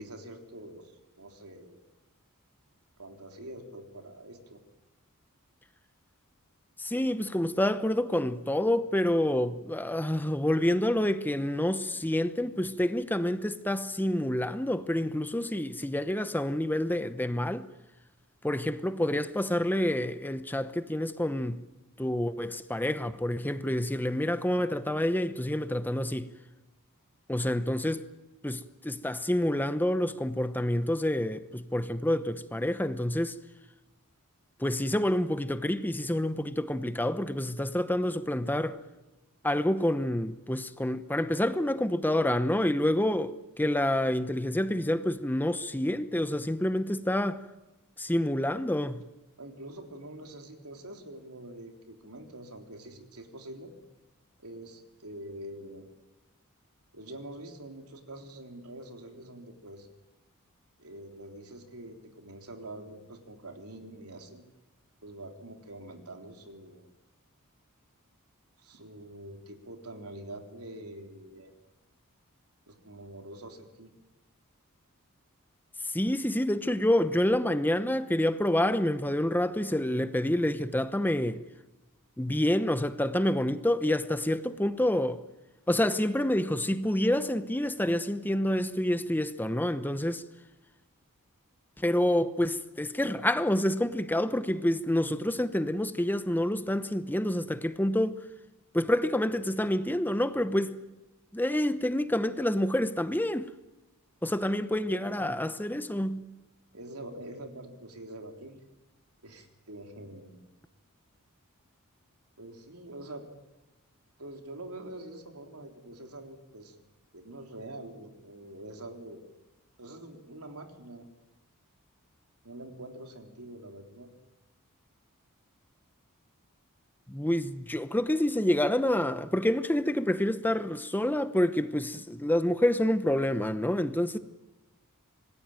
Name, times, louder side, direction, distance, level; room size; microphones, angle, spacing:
voice 1, 0.0-1.8 3.0-4.6 49.4-53.7 54.4-55.9 56.9-59.9 60.8-64.5 65.0-66.9 68.6-71.5 72.7-73.9 104.8-105.3 106.7-108.7 109.2-110.4 112.4-113.3 114.2-116.8 117.1-119.2 119.8-121.1 122.4-124.1, right 1 dB, 85° right, 3.6 m, -45 dB
voice 2, 6.8-17.7 18.4-21.6 22.0-26.3 27.3-28.0 28.4-33.4 34.6-38.8 39.4-47.4 48.0-49.0 75.9-81.4 82.2-85.2 85.7-90.2 91.8-98.2 98.7-100.8 101.3-103.5 104.2-106.2 127.1-134.2, left 1 dB, 10° left, 0.8 m, -28 dB
26.5 x 19.5 x 9.1 m
head